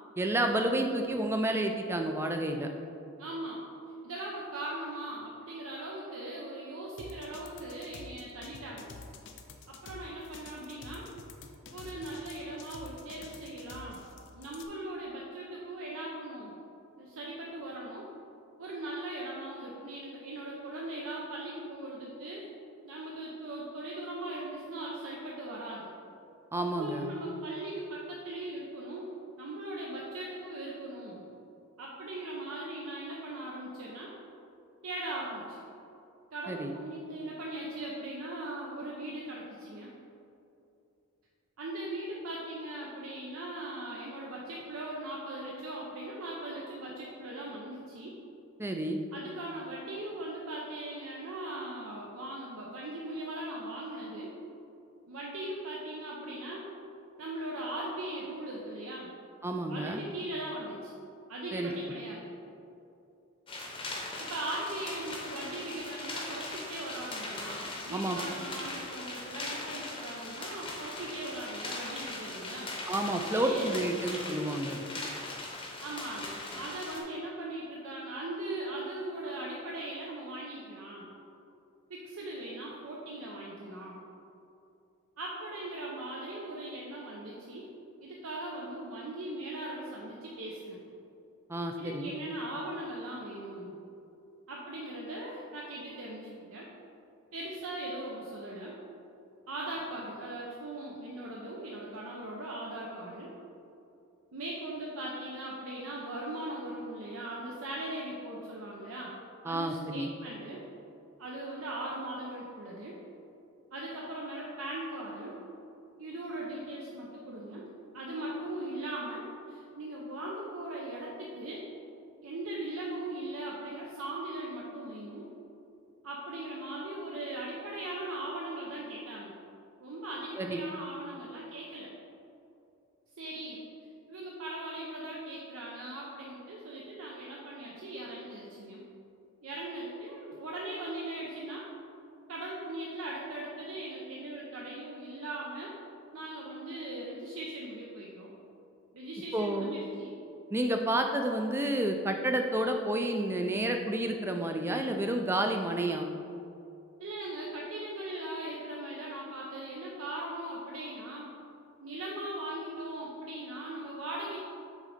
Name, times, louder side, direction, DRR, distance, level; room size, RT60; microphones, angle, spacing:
voice 1, 0.2-2.7 26.5-27.1 36.5-36.7 48.6-49.0 59.4-60.0 61.5-61.7 67.9-68.2 72.9-74.8 91.5-92.1 109.4-110.1 130.4-130.6 149.3-149.7 150.5-156.1, right 1 dB, 10° right, 4 dB, 0.3 m, -30 dB
voice 2, 3.2-3.6 4.0-8.9 9.7-11.1 11.7-14.0 14.3-16.5 17.0-18.1 18.6-22.5 22.8-25.9 26.8-29.1 29.4-31.2 31.8-34.1 34.8-35.6 36.3-39.9 41.6-48.1 49.1-54.3 55.1-56.6 57.2-59.1 59.7-60.9 61.3-62.3 63.9-72.7 73.3-73.8 75.8-81.1 81.9-84.0 85.2-87.6 88.0-90.8 91.8-93.7 94.5-96.7 97.3-98.7 99.5-103.3 104.3-109.1 109.4-110.6 111.2-112.9 113.7-115.3 116.0-117.7 117.9-121.6 122.2-125.3 126.0-129.3 129.8-131.9 133.2-133.6 134.1-138.8 139.4-141.7 142.3-145.7 146.1-148.3 148.9-150.1 157.0-161.3 161.8-164.4, right 1 dB, 75° right, -4 dB, 0.7 m, -39 dB
sound 1, 7.0-14.7, left 4 dB, 55° left, 0.5 m, -48 dB
sound 2, 63.5-77.0, left 2 dB, 25° left, 0.8 m, -40 dB
6.4 x 3.9 x 5.0 m, 2.7 s
head